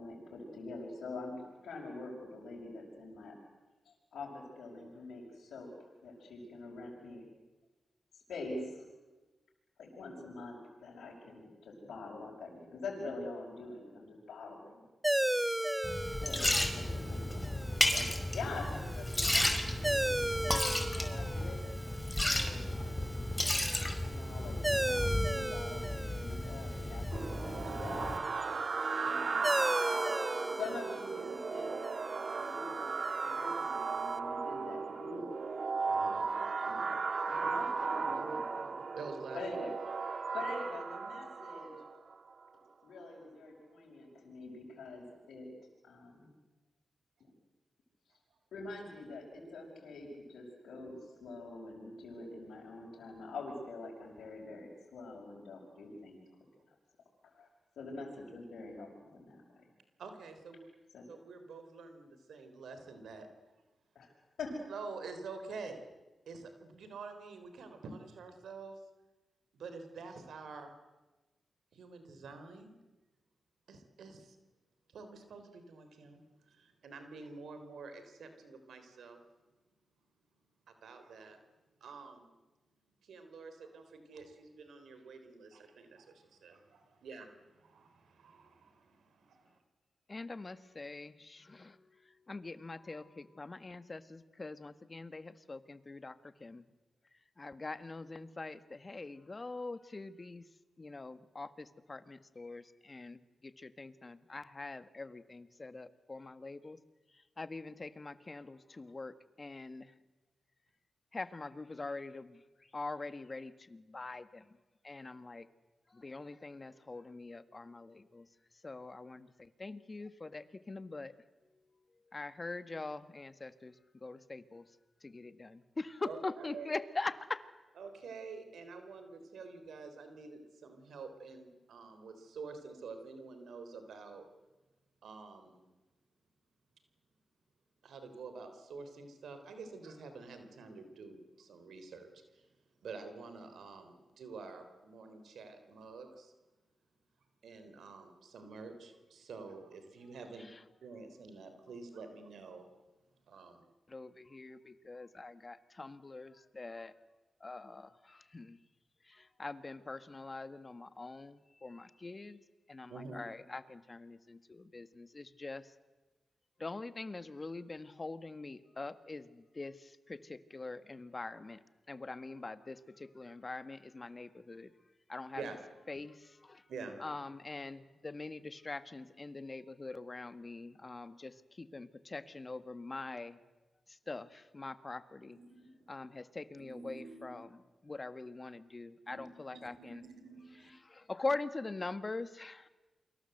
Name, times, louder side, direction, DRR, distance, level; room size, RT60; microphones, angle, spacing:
voice 1, 0.0-3.4 3.8-5.7 6.0-7.3 8.1-8.9 9.8-14.8 16.2-20.1 20.8-21.9 22.1-23.0 23.8-28.2 29.0-29.5 30.6-31.7 32.3-35.4 36.2-37.0 37.3-38.8 39.3-41.8 42.8-45.5 45.8-46.3 47.2-47.3 48.5-56.2 57.3-57.5 57.8-59.7 60.9-61.1 63.9-64.1 64.4-64.6, left 3 dB, 90° left, -4 dB, 5.9 m, -45 dB
sound 1, 15.0-34.2, right 1 dB, 10° right, 0.8 m, -38 dB
Liquid, 15.8-28.2, left 1 dB, 15° left, 4.8 m, -34 dB
sound 2, 27.1-42.1, right 4 dB, 60° right, 1.6 m, -36 dB
voice 2, 35.9-36.2 39.0-39.4 60.0-60.7 61.1-63.3 64.7-65.9 66.3-68.8 69.5-70.7 71.7-72.8 73.7-74.4 74.9-79.2 80.7-81.4 81.8-82.3 83.0-89.6 126.0-126.7 127.8-134.2 135.0-135.7 137.8-142.5 142.8-146.3 147.4-150.4 150.8-152.7 153.3-153.6 162.9-163.3 175.3-175.5 176.7-177.0 185.3-186.1 186.6-187.4 189.1-190.7, right 4 dB, 85° right, 8 dB, 3.7 m, -48 dB
voice 3, 90.1-96.6 97.4-100.5 100.8-106.8 107.4-109.9 111.1-112.4 112.7-114.5 114.8-115.5 115.9-118.3 118.6-121.1 122.1-124.7 125.0-127.4 150.4-150.6 153.9-156.9 157.4-158.6 159.0-162.4 162.7-165.7 166.6-174.7 175.1-175.4 175.9-176.6 177.0-183.4 183.9-185.4 185.9-187.5 187.8-190.0 190.6-192.7, left 3 dB, 40° left, 12 dB, 1.7 m, -44 dB
29.0 x 24.5 x 8.0 m, 1.2 s
cardioid pair, 50°, 0 cm